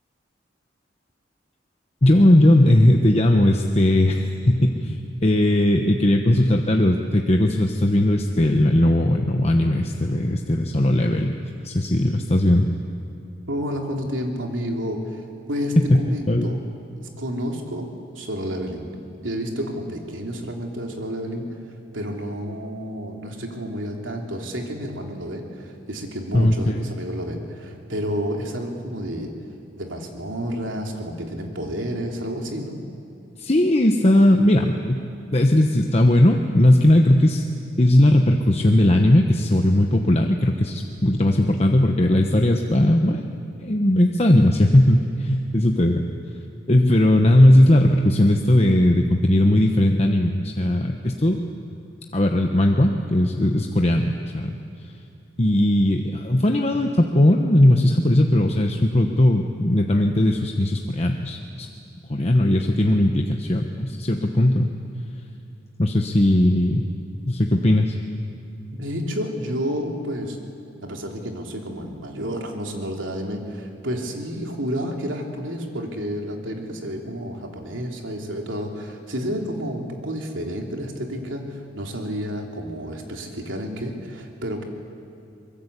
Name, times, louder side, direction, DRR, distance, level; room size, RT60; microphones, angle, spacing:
voice 1, 2.0-11.3 11.6-12.7 15.9-16.0 16.3-16.5 26.3-26.8 33.4-35.0 35.3-37.4 37.8-43.2 43.6-46.0 46.7-51.4 52.1-54.6 55.4-61.7 62.1-64.7 65.8-66.8 67.3-68.0, left 1 dB, 35° left, 3 dB, 1.0 m, -18 dB
voice 2, 13.5-16.6 17.2-17.9 18.1-19.0 19.2-21.5 21.9-29.3 29.8-32.8 68.7-70.4 70.8-84.6, equal, 90° right, 2 dB, 3.3 m, -30 dB
24.0 x 22.0 x 8.3 m, 2.6 s
head